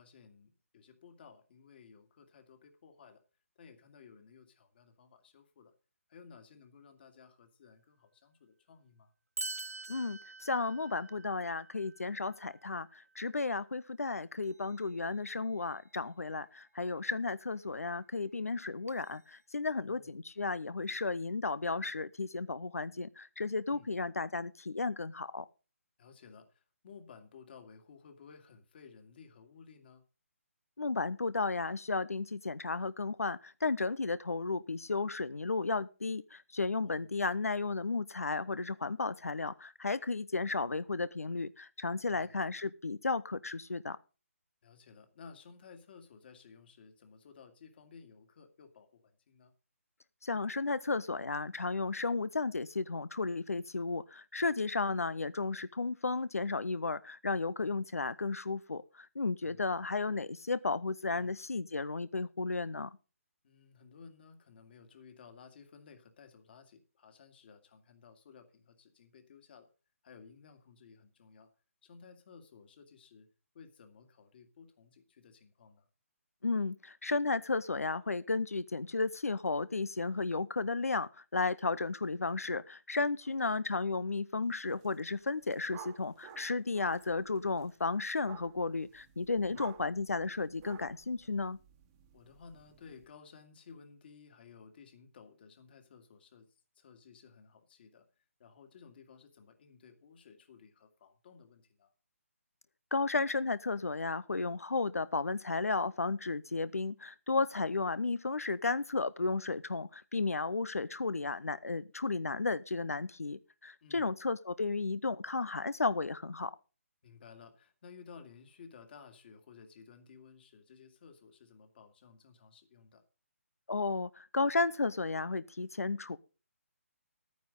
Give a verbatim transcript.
发现有些步道因为游客太多被破坏了，但也看到有人呢用巧妙的方法修复了。还有哪些能够让大家和自然更好相处的创意吗？嗯，像木板步道呀，可以减少踩踏；植被啊，恢复带可以帮助原来的生物啊长回来；还有生态厕所呀，可以避免水污染。现在很多哦，景区啊也会设引导标识，提醒保护环境，这些都可以嗯，让大家的体验更好。了解了。木板步道维护会不会很费人力和物力呢？木板步道呀，需要定期检查和更换，但整体的投入比修水泥路要低。选用本哦，地啊耐用的木材或者是环保材料，还可以减少维护的频率，长期来看是比较可持续的。了解了。那生态厕所在使用时怎么做到既方便游客又保护环境呢？像生态厕所呀，常用生物降解系统处理废弃物，设计上呢也重视通风，减少异味儿，让游客用起来更舒服。那你觉得还有哪些保护自然的细节容易被忽略呢？嗯，很多人呢可能没有注意到垃圾分类和带走垃圾。爬山时啊，常看到塑料瓶和纸巾被丢下了，还有音量控制也很重要。生态厕所设计时会怎么考虑不同景区的情况呢？嗯，生态厕所呀，会根据景区的气候、地形和游客的量来调整处理方式。山区呢，好的，常用密封式或者是分解式系统；湿地啊，则注重防渗和过滤。你对哪种环境下的设计更感兴趣呢？我的话呢，对高山气温低还有地形陡的生态厕所设设计是很好奇的。然后这种地方是怎么应对污水处理和防冻的问题呢？高山生态厕所呀，会用厚的保温材料防止结冰，多采用啊密封式干厕，不用水冲，避免啊污水处理啊难呃处理难的这个难题。这种嗯，厕所便于移动，抗寒效果也很好。明白了。那遇到连续的大雪或者极端低温时，这些厕所是怎么保证正常使用的？哦，高山厕所呀会提前储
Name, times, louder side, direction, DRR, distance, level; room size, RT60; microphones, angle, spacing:
voice 1, 0.0-3.2 3.6-5.7 6.1-9.1 19.8-20.1 23.7-23.9 26.0-30.0 36.8-37.1 42.1-42.4 44.6-49.5 59.4-59.7 61.1-61.3 63.4-69.7 70.0-71.5 71.8-73.3 73.5-75.9 83.3-83.6 89.5-89.7 92.1-96.5 96.8-98.1 98.4-101.9 113.8-114.1 117.0-123.0, left 5 dB, 45° left, 6 dB, 2.2 m, -56 dB
sound 1, 9.4-13.4 14.4-15.3 15.5-16.0 18.9-19.4, right 3 dB, 90° right, 0.7 m, -47 dB
voice 2, 9.9-25.5 30.8-44.0 50.2-62.9 76.4-91.6 102.9-116.6 123.7-126.2, left 3 dB, 80° left, 16 dB, 0.6 m, -33 dB
Soundwalk Soundscape, 84.6-85.0 85.3-93.1, right 8 dB, 25° right, 1.4 m, -54 dB
12.0 x 9.5 x 5.3 m, 0.33 s
figure-of-eight pair, 145°, 8 cm